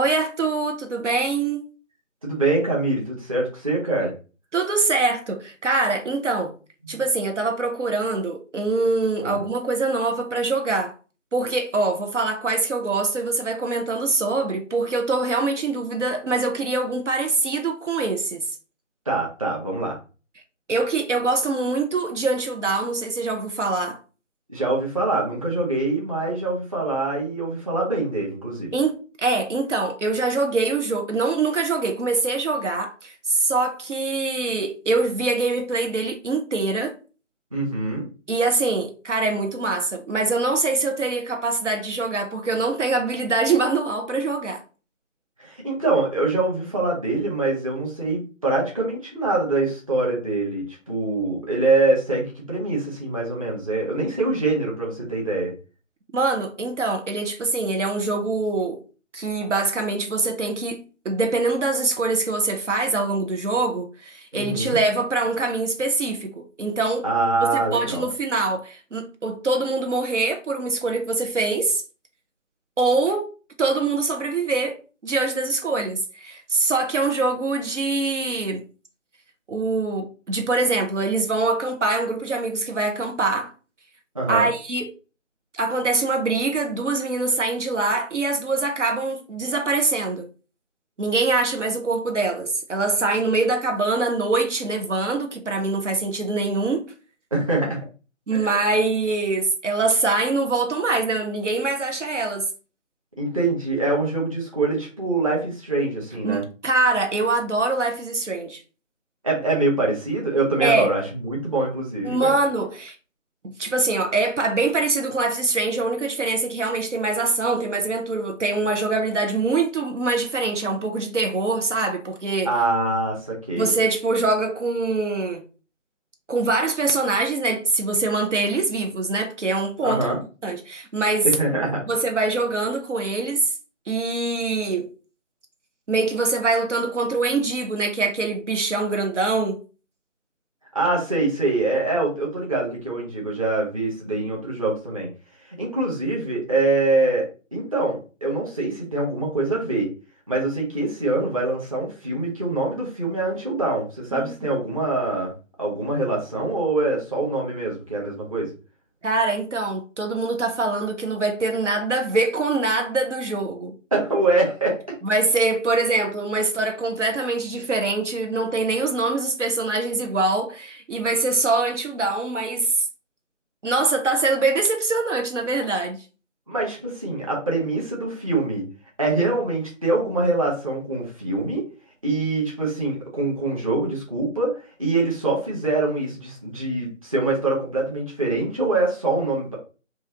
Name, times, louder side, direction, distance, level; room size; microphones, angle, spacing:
voice 1, 0.0-1.7 4.5-6.5 6.9-11.0 11.3-18.5 20.7-24.0 28.7-36.9 38.3-44.6 56.1-58.8 59.1-67.1 67.4-71.8 72.8-73.3 73.6-78.6 79.5-83.5 84.3-84.9 85.5-90.3 91.0-96.9 98.3-102.5 106.2-108.6 110.6-110.9 112.0-113.0 113.4-122.5 123.6-125.4 126.3-130.1 130.4-131.3 131.9-133.5 133.9-134.9 135.9-139.6 154.1-154.3 159.0-163.8 165.0-172.9 173.6-176.1, right 3 dB, 65° right, 0.7 m, -24 dB
voice 2, 2.2-4.1 6.8-7.0 9.2-9.4 19.1-20.0 24.5-28.7 37.5-38.1 45.4-55.5 64.3-64.8 67.0-68.0 84.1-84.5 97.3-97.8 98.3-98.5 103.2-106.5 109.2-112.3 122.4-123.7 129.8-130.2 131.2-131.8 140.7-145.1 145.4-149.9 150.3-155.3 155.6-158.5 163.9-164.8 176.5-178.7 179.0-181.6 182.0-189.6, right 2 dB, 25° right, 0.8 m, -24 dB
4.1 x 2.4 x 2.8 m
figure-of-eight pair, 165°, 39 cm